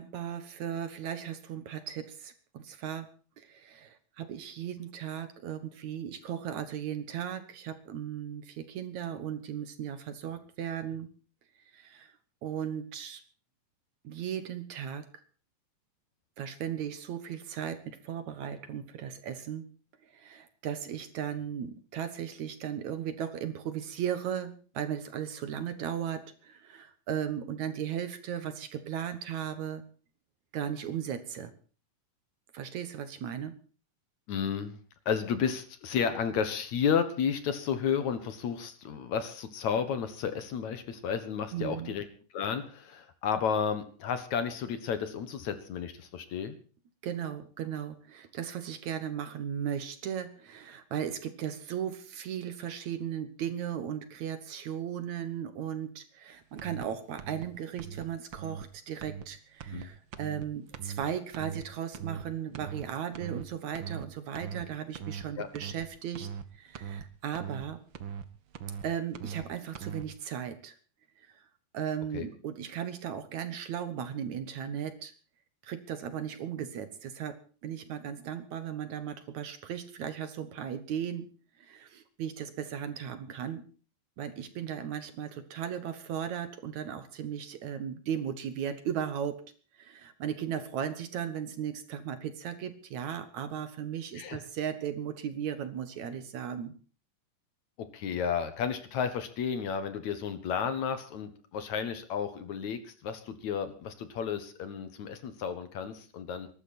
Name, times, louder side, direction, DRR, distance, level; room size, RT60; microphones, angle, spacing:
voice 1, 0.0-3.1 3.4-11.1 11.7-12.1 12.4-13.2 14.0-15.1 16.4-19.6 20.0-29.8 30.5-31.5 32.5-33.6 41.5-41.9 47.0-67.8 68.8-70.7 71.2-71.4 71.7-75.1 75.6-77.4 77.6-81.3 81.6-83.6 84.2-89.4 89.7-96.7, right 9 dB, 65° right, 11 dB, 2.3 m, -36 dB
voice 2, 34.3-34.8 35.1-42.1 42.3-46.6 59.7-59.9 65.4-65.5 72.1-72.3 94.1-94.4 97.8-106.5, left 7 dB, 60° left, 11 dB, 2.6 m, -32 dB
sound 1, 56.6-56.8 57.2-57.4 57.8-58.0 58.3-58.7 59.0-59.2 59.6-59.8 60.1-60.5 60.7-61.0 61.3-61.6 61.9-62.2 62.5-62.8 63.1-63.4 63.7-64.0 64.3-64.6 64.9-65.2 65.5-65.9 66.1-66.4 66.7-67.0 67.3-67.6 67.9-68.2 68.5-68.8 69.1-69.4 69.7-70.0, right 7 dB, 85° right, 1.0 m, -40 dB
22.5 x 12.5 x 4.3 m, 0.40 s
omnidirectional pair, 4.0 m